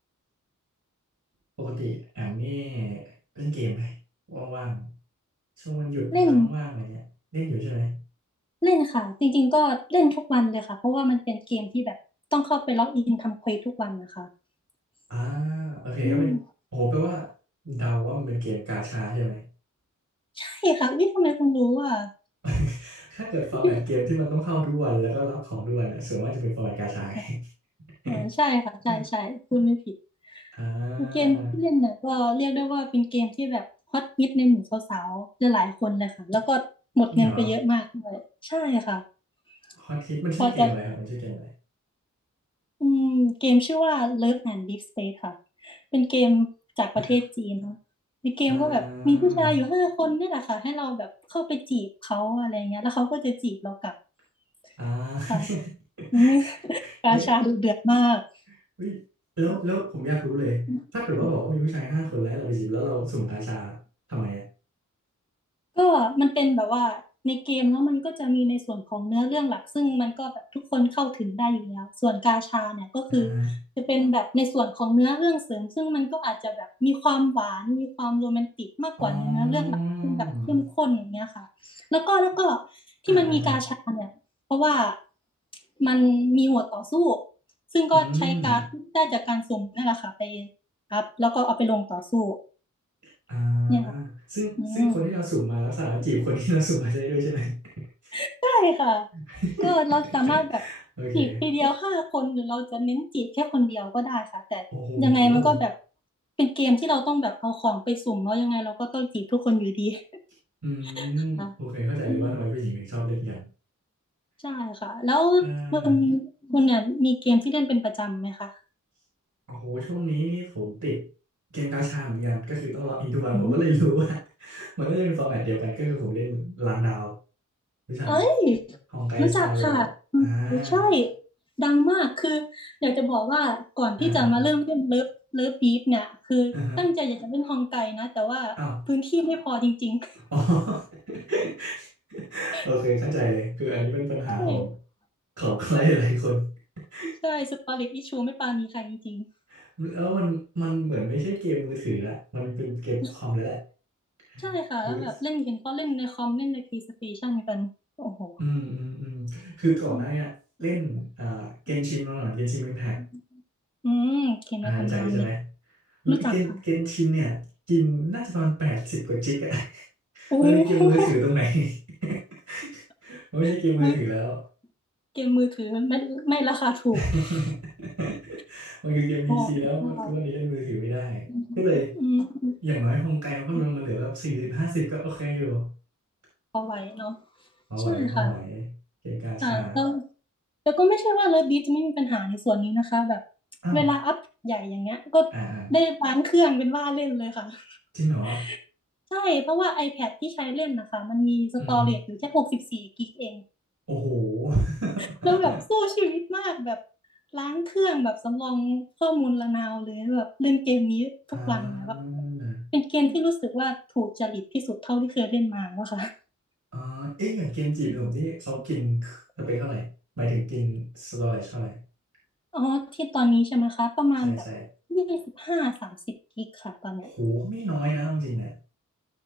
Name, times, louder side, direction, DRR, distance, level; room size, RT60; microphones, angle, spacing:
voice 1, 1.6-4.0 4.3-4.9 5.6-7.1 7.3-8.0 15.1-16.4 16.7-17.3 17.7-19.4 22.4-27.5 28.0-28.3 28.9-29.0 30.5-31.5 37.1-37.5 39.8-41.5 47.0-47.1 48.5-49.6 54.8-55.7 56.0-56.3 56.8-57.3 58.8-59.0 59.4-63.8 64.1-64.5 73.1-73.6 79.0-80.6 83.1-83.6 87.9-88.7 93.3-97.6 98.0-98.1 99.3-99.8 100.3-101.4 104.7-105.6 110.6-113.5 115.4-116.0 119.5-121.0 121.5-127.1 127.9-128.3 128.9-129.9 130.2-130.8 134.0-134.5 136.5-136.8 138.6-138.8 140.3-144.8 145.4-146.5 146.9-147.1 149.5-153.6 154.3-154.5 154.8-155.1 158.4-160.3 160.6-163.0 164.6-165.5 166.0-169.8 170.1-172.2 172.5-174.4 176.9-181.3 181.6-181.9 182.6-185.7 187.7-188.7 189.0-189.8 193.6-193.9 195.3-195.7 197.9-198.5 201.6-202.0 203.9-205.6 211.3-212.7 216.7-219.9 220.2-221.8 224.2-224.6 227.0-228.6, right 1 dB, 65° right, -5 dB, 5.2 m, -28 dB
voice 2, 6.1-6.5 8.6-12.0 12.3-14.3 16.0-16.4 20.4-22.1 23.6-23.7 28.1-29.8 30.3-30.5 31.0-33.7 33.9-36.6 37.0-39.0 40.4-40.7 42.8-45.3 45.6-46.5 46.8-47.8 48.2-53.9 55.3-55.5 56.1-58.2 59.5-59.6 60.7-60.8 65.8-70.4 70.7-73.3 73.8-79.8 80.0-82.6 83.0-84.1 84.5-85.0 85.8-87.2 87.7-90.5 90.9-92.4 93.7-93.9 94.6-95.0 98.1-99.1 99.6-100.6 101.1-104.6 105.0-105.7 106.4-110.0 111.0-111.1 111.4-111.5 112.1-112.4 114.4-115.5 115.7-118.5 123.3-123.6 128.0-128.8 129.2-129.9 130.1-131.1 131.6-135.1 135.3-138.6 138.9-140.1 142.5-142.7 144.3-144.7 147.2-149.3 151.9-152.0 153.0-153.1 154.4-157.7 158.0-158.3 159.9-160.0 163.8-165.2 166.1-166.3 170.3-171.1 173.4-173.5 173.8-174.0 175.2-177.0 179.3-179.5 179.8-180.1 181.3-181.6 182.0-182.6 186.5-187.2 187.8-188.3 189.4-190.0 190.7-193.2 193.7-194.2 194.4-195.3 195.7-197.8 198.2-198.6 199.1-203.4 205.2-206.8 207.3-211.1 211.5-211.9 212.7-216.1 222.5-224.5 224.9-227.1, left 1 dB, 15° left, 3 dB, 1.7 m, -24 dB
16.5 x 6.1 x 2.5 m, 0.34 s
wide cardioid pair, 60°, 31 cm